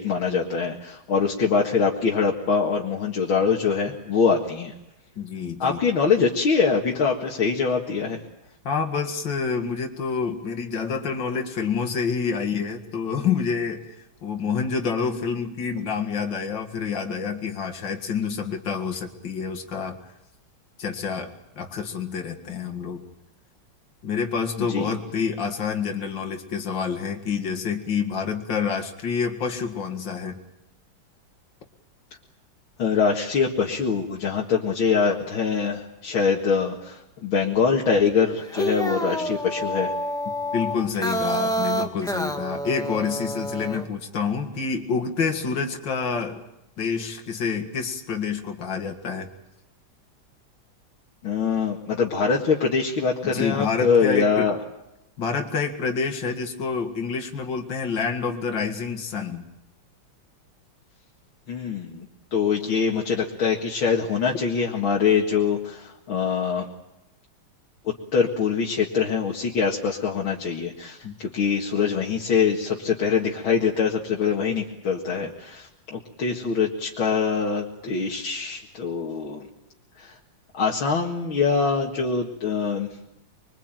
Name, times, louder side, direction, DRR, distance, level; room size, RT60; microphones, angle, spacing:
voice 1, 0.0-4.7 5.6-8.2 24.6-24.9 32.8-39.9 51.2-54.6 61.5-66.7 67.8-79.5 80.0-80.1 80.5-82.9, left 5 dB, 85° left, -1 dB, 2.7 m, -24 dB
voice 2, 5.2-5.8 8.6-14.0 14.2-20.0 20.8-23.0 24.0-30.4 40.5-46.4 46.8-49.3 53.2-54.5 55.2-59.4 71.0-71.1, left 5 dB, 70° left, 3 dB, 2.8 m, -28 dB
sound 1, 38.4-43.9, equal, ahead, 1.7 m, -28 dB
25.5 x 23.0 x 9.1 m, 0.88 s
omnidirectional pair, 2.1 m